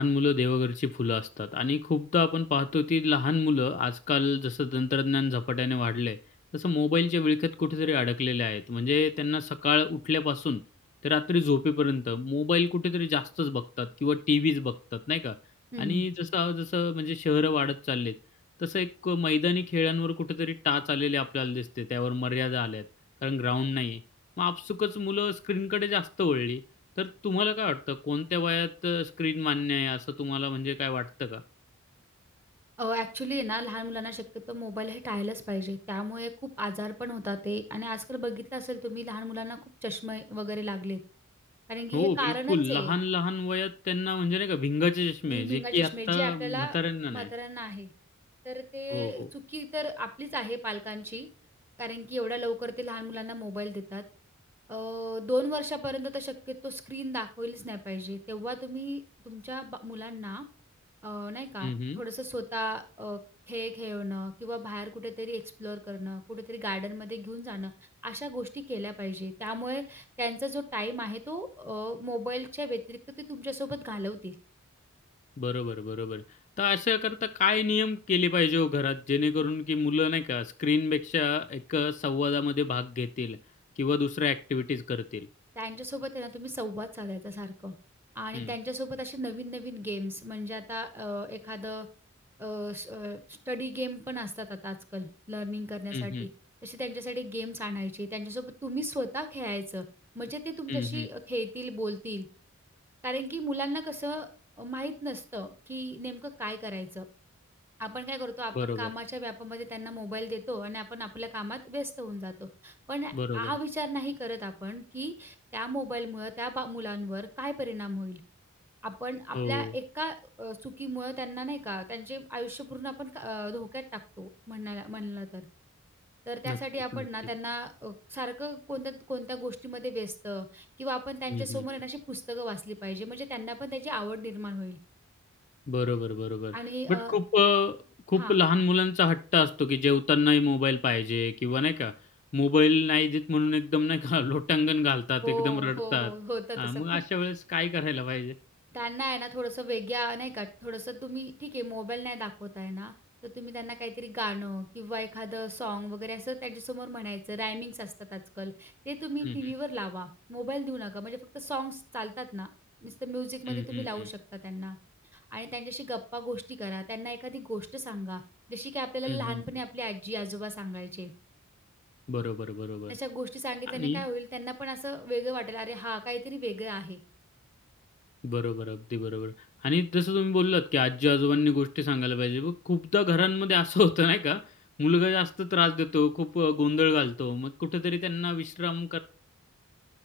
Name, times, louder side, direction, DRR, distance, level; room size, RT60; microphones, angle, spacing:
voice 1, 0.0-6.2 6.5-10.6 11.0-15.4 15.8-18.1 18.6-22.8 23.2-24.0 24.4-26.6 27.0-31.4 41.9-47.3 48.9-49.3 61.6-62.0 75.4-76.2 76.6-83.4 83.8-85.3 88.3-88.5 95.9-96.3 100.7-101.1 108.5-108.9 113.1-113.5 119.3-119.7 126.5-126.6 126.9-127.0 131.3-131.6 135.7-136.5 136.9-137.8 138.1-141.9 142.3-146.1 146.6-148.3 159.2-159.3 163.5-164.1 169.1-169.4 172.1-172.9 173.7-174.0 178.2-179.3 179.6-184.4 184.8-189.0, left 5 dB, 35° left, 8 dB, 0.3 m, -27 dB
voice 2, 15.7-16.0 32.8-41.0 41.7-42.9 45.3-46.8 47.1-47.9 48.4-51.3 51.8-54.0 54.7-60.5 61.0-63.2 63.5-67.7 68.0-74.3 85.6-87.7 88.1-91.9 92.4-96.3 96.6-99.9 100.1-102.3 103.0-104.3 104.6-107.0 107.8-118.2 118.8-125.5 126.3-134.8 136.5-137.1 138.1-138.4 145.2-147.0 148.7-152.9 153.2-162.5 162.8-164.8 165.1-168.2 168.5-171.1 172.9-177.0, equal, 10° right, 9 dB, 0.8 m, -36 dB
11.5 x 5.7 x 2.9 m, 0.39 s
head